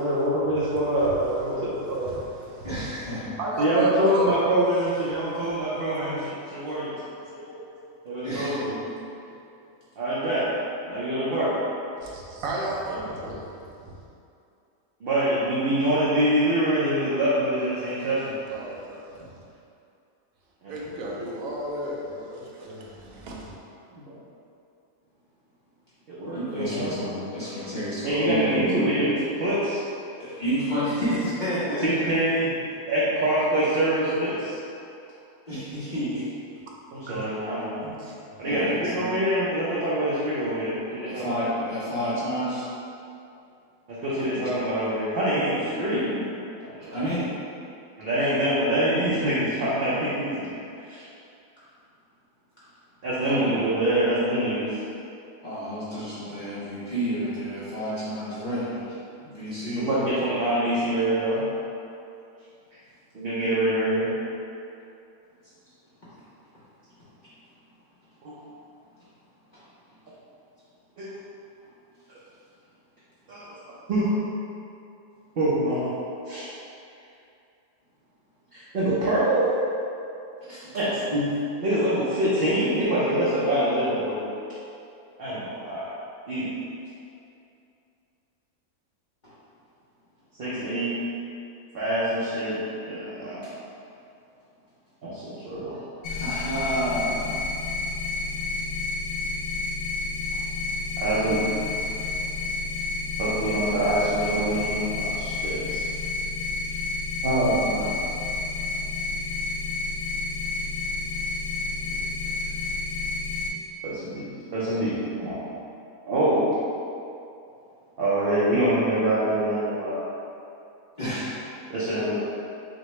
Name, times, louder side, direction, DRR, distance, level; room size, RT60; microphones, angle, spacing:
voice 1, 0.0-2.2 3.6-6.9 8.0-8.8 10.0-10.5 10.8-11.5 12.8-13.0 15.0-18.4 20.6-20.8 23.9-24.2 26.1-27.0 28.0-29.1 29.4-29.8 31.8-32.5 32.9-34.6 36.9-37.8 38.4-41.2 43.9-46.3 46.6-47.1 48.0-51.1 53.0-54.7 59.8-61.4 63.1-64.1 68.2-68.4 71.0-71.1 72.1-72.2 73.3-73.6 73.9-74.1 75.4-75.9 76.3-76.5 78.5-79.5 80.7-80.9 81.6-84.2 85.2-85.9 86.3-86.5 90.3-90.9 91.7-92.6 92.8-93.4 95.0-95.7 101.0-101.4 103.2-105.8 106.7-106.8 107.2-107.9 113.8-115.4 116.1-116.5 118.0-120.0 121.7-122.2, right 1 dB, 50° right, -10 dB, 0.8 m, -25 dB
voice 2, 2.6-3.4 6.5-6.6 7.3-7.7 8.2-8.7 10.8-11.0 11.9-12.0 26.3-28.9 30.2-32.1 35.5-36.3 37.8-37.9 38.4-39.2 41.0-42.7 44.1-44.5 46.8-47.3 53.2-53.6 55.4-59.9 67.2-67.3 69.0-69.1 69.5-69.6 70.0-70.1 80.4-80.7 81.1-81.2 89.2-89.3 93.4-93.5 96.1-97.4 100.3-100.4 111.9-112.0 121.0-121.4, equal, 40° left, -13 dB, 0.9 m, -30 dB
voice 3, 3.4-4.3 12.0-13.5 13.8-14.0 18.5-19.4 20.7-23.6 37.1-37.2 38.0-38.1, right 1 dB, 80° right, -3 dB, 1.2 m, -34 dB
sound 1, 96.0-113.5, left 3 dB, 75° left, 1.1 m, -30 dB
6.1 x 2.2 x 3.1 m, 2.6 s
omnidirectional pair, 1.5 m